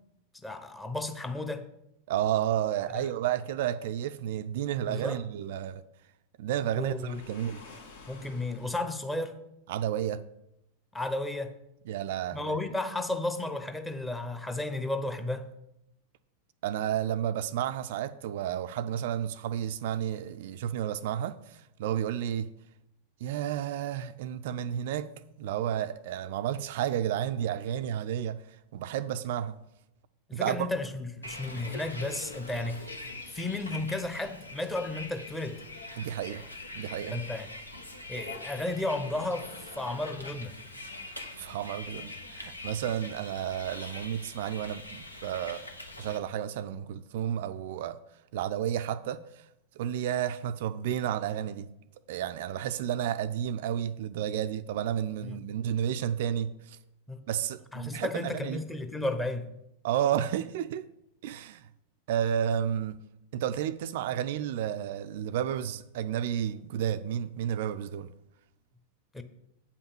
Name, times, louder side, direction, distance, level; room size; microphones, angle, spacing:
voice 1, 0.3-1.6 4.9-5.2 6.7-7.2 7.5-7.6 8.1-9.4 10.9-11.6 12.3-15.5 30.3-32.9 33.3-35.6 37.1-37.5 38.1-40.6 55.2-55.4 57.1-57.3 57.7-59.5 69.1-69.2, left 2 dB, 10° left, 0.9 m, -33 dB
voice 2, 2.1-5.8 6.4-7.6 9.7-10.2 11.9-12.5 16.6-22.5 23.2-25.1 25.4-28.4 28.7-29.5 30.3-30.7 36.0-36.4 36.7-37.2 41.4-45.7 46.0-48.0 48.3-49.4 49.8-51.7 52.1-56.8 57.3-58.6 59.8-60.8 61.2-61.6 62.1-62.9 63.3-68.1, right 10 dB, 55° right, 0.4 m, -31 dB
Waves surf, 6.8-8.9, left 3 dB, 65° left, 1.8 m, -51 dB
Bus, 31.2-46.2, left 2 dB, 85° left, 1.2 m, -43 dB
8.7 x 5.6 x 6.9 m
figure-of-eight pair, 90°, 0 cm